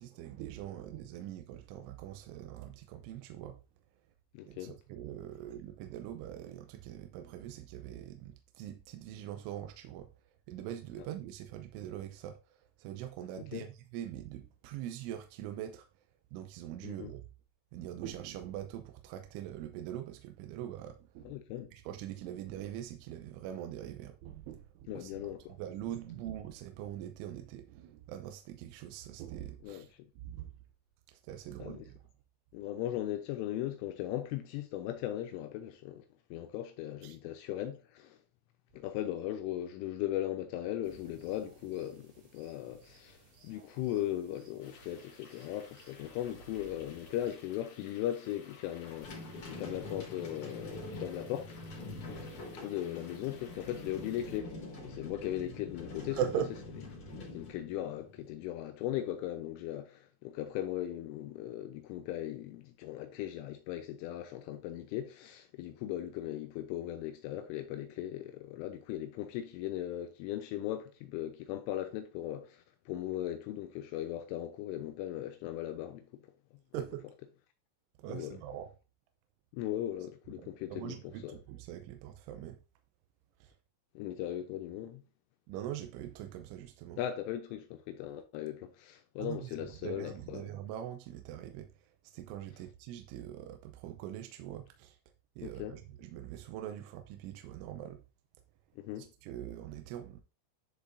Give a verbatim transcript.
avec des gens, euh, des amis, quand j'étais en vacances euh, dans un petit camping, tu vois. Ok. Et sauf que euh, le pédalo, bah, il y a un truc qu'ils n'avaient pas prévu, c'est qu'il y avait une petite, petite vigilance orange, tu vois. Et de base, ils ne devaient pas nous laisser faire du pédalo avec ça. Ça veut dire qu'on a Ok. dérivé, mais de plusieurs kilomètres. Donc ils ont dû euh, venir nous chercher en bateau pour tracter le, le pédalo, parce que le pédalo, bah, Ok. quand je te dis qu'il avait dérivé, c'est qu'il avait vraiment dérivé, hein. On Ouais, s'est bien loin, quoi. retrouvé à l'autre bout, on savait pas où on était, on était. Ah non, c'était quelque chose, ça, c'était Ouais, je- c'était assez ah, drôle. mais- Ouais, moi j'en ai, tiens, j'en ai une autre quand j'étais vraiment plus petit, c'était en maternelle, je me rappelle, je, je me souviens encore, j'étais, j'habitais à Suresnes. En fait, bah, voilà, je, re- je, je devais aller en maternelle, je voulais pas, du coup, euh, bah, du coup, euh, bah, je ronchais, et cetera. Enfin, je suis pas content, du coup, euh, mon père, il fait genre qu'il y va, tu sais, qu'il ferme, qu'il ferme la porte, euh, qu'il ferme la porte de la maison, sauf qu'en fait, il a oublié les clés. C'est moi qui avais les clés de mon côté, sauf que tu sais, c'était c'était une clé dure, à- qui était dure à tourner, quoi, quand même. Donc, j'ai, euh, donc après, moi, il me- euh, du coup, mon père, il me dit, tourne la clé, j'y arrive pas, et cetera. Je suis en train de paniquer. Et du coup, bah, lui, comme il pouvait pas ouvrir de l'extérieur, qu'il avait pas les clés, et, euh, voilà. Du coup, il y a les pompiers qui viennent, euh, qui viennent chez moi, qui, euh, qui grimpent par la fenêtre pour, euh, pour m'ouvrir et tout. Donc, euh, je suis arrivé en retard en cours, et mon père, il m'avait acheté un malabar, du coup, pour, pour me conforter. Ouais, Donc, c'est voilà. marrant. Ouais, voilà, du coup, les pompiers Ah, étaient moi, venus j'ai pas pour eu de ça. trucs comme ça avec les portes fermées. On était arrivé quoi, du moins? Non, non, j'ai pas eu de trucs comme ça, justement. Ah, t'as pas eu de truc, je compris, t'as arrivé plein. Ouais, Ah non, non, moi, mais c'est la il y seule, avait, il y après. avait un marrant qui m'était arrivé. C'était quand j'étais petit, j'étais euh, à peu près au collège, tu vois. Et Ok. euh, je, je me levais souvent la nuit pour faire pipi, tu vois, normal. Mhm. Sauf que en été, on,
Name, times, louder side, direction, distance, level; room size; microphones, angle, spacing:
voice 1, 0.0-3.6 4.5-10.1 10.5-15.9 16.3-17.2 17.7-21.4 21.7-29.9 30.2-30.5 31.1-32.0 37.0-37.2 56.1-56.5 76.7-77.1 78.0-78.7 80.4-82.6 83.4-83.5 85.5-87.0 89.2-91.7 92.1-95.0 95.4-98.0 99.0-100.2, right 11 dB, 80° right, 2.9 m, -42 dB
voice 2, 4.3-4.8 13.5-13.7 16.8-17.1 21.3-21.7 24.9-25.6 29.6-30.1 31.6-31.9 32.5-36.0 36.3-38.2 38.7-49.2 49.5-51.6 52.1-52.2 52.5-54.6 54.8-56.2 57.3-76.3 78.1-78.4 79.5-81.4 84.0-85.0 87.0-90.5 95.4-95.8 98.8-99.1, left 12 dB, 80° left, 3.0 m, -38 dB
sound 1, 40.8-47.3, right 2 dB, 45° right, 2.5 m, -60 dB
sound 2, 44.6-54.4, left 4 dB, 55° left, 1.9 m, -57 dB
sound 3, 48.8-58.3, left 2 dB, 40° left, 2.9 m, -45 dB
10.5 x 5.1 x 2.6 m
omnidirectional pair, 5.9 m